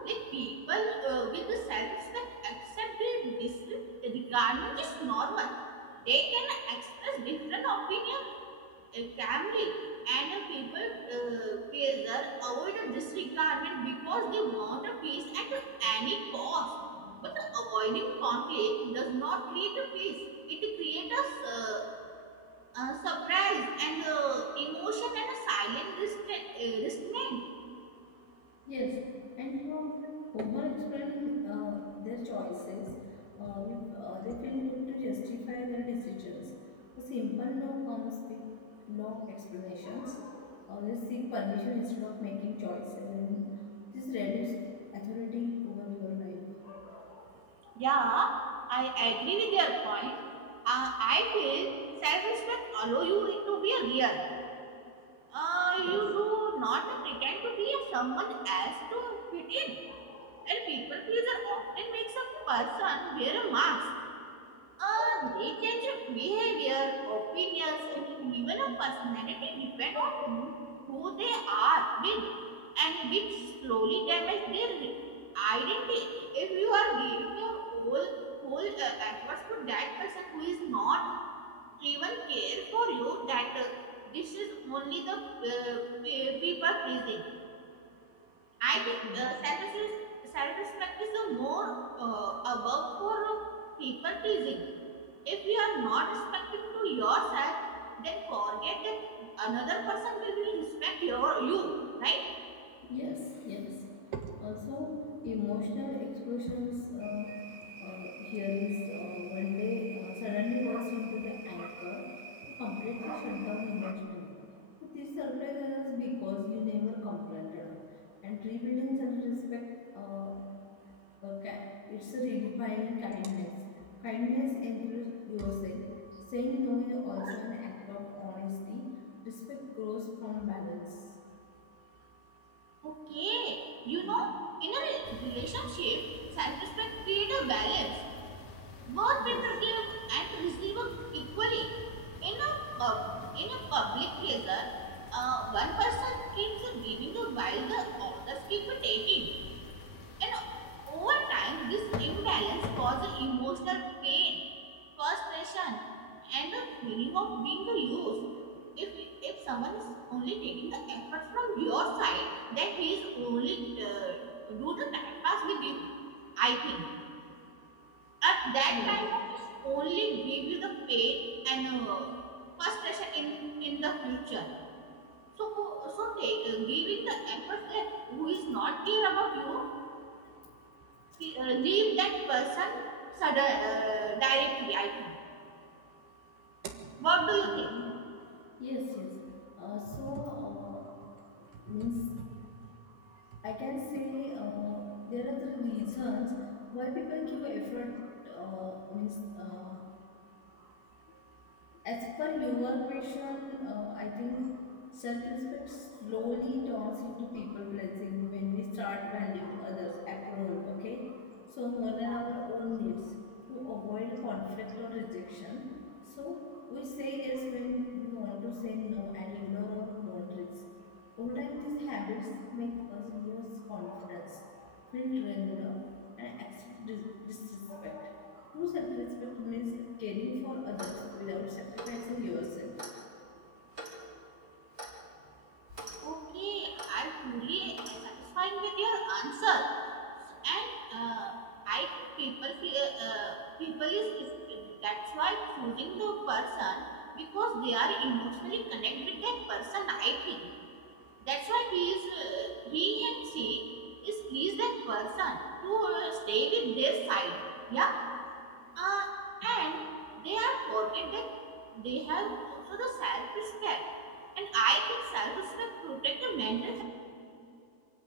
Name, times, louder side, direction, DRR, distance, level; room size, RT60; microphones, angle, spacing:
voice 1, 0.1-5.5 6.1-8.3 8.9-9.7 10.1-16.7 17.2-20.2 20.5-21.8 22.8-27.4 47.8-48.3 48.7-50.2 50.7-51.7 52.0-54.2 55.3-59.7 60.5-63.8 64.8-70.5 70.9-72.3 72.8-73.2 73.6-74.9 75.4-78.1 78.4-81.1 81.8-83.7 84.1-87.2 88.6-89.9 90.3-93.4 93.8-94.6 95.3-97.6 98.0-99.0 99.4-101.7 102.0-102.2 127.2-127.3 132.8-136.0 136.4-137.9 138.9-141.7 142.2-143.0 143.4-144.7 145.1-149.3 150.2-150.4 150.9-154.4 155.0-155.8 156.3-158.2 158.8-159.8 160.1-164.2 164.5-165.8 166.4-166.9 168.2-171.2 171.4-172.1 172.6-174.5 175.4-179.6 181.2-182.8 183.2-184.9 187.0-187.7 212.0-212.2 236.0-238.0 238.4-239.7 240.4-241.3 241.7-246.8 247.2-250.4 251.3-253.6 254.0-257.4 257.7-258.0 258.8-259.1 259.4-259.9 260.2-261.2 261.8-263.8 264.4-266.8, right 5 dB, 65° right, 4 dB, 2.8 m, -32 dB
voice 2, 28.7-36.5 37.0-38.5 38.9-43.7 43.9-44.6 44.9-47.8 49.3-49.6 51.4-52.0 54.4-54.6 55.9-56.1 56.9-57.7 59.9-60.5 62.3-62.7 65.0-65.4 67.6-68.4 69.9-70.7 74.0-74.2 88.7-89.3 102.8-103.9 104.4-112.2 112.5-114.4 114.8-117.8 118.2-120.5 121.2-123.6 124.0-125.9 126.3-129.0 129.2-131.0 134.0-134.1 139.2-139.5 168.7-169.0 187.4-188.0 188.6-189.3 189.6-191.0 191.5-192.2 193.4-199.9 201.1-201.2 201.8-204.5 204.9-211.1 211.6-213.2 213.5-215.7 216.0-216.4 216.7-220.6 221.2-225.9 226.2-232.8, left 4 dB, 85° left, -4 dB, 4.8 m, -37 dB
sound 1, 107.0-113.9, right 6 dB, 85° right, 4.2 m, -47 dB
sound 2, 135.0-153.3, left 3 dB, 55° left, 2.1 m, -45 dB
Clock, 230.6-231.1 231.7-232.0 232.8-233.0 233.7-234.0 234.8-234.9 235.7-236.0 236.8-236.9 237.7-238.0, right 1 dB, 20° right, 2.0 m, -43 dB
26.0 x 14.0 x 8.8 m, 2.7 s
omnidirectional pair, 5.8 m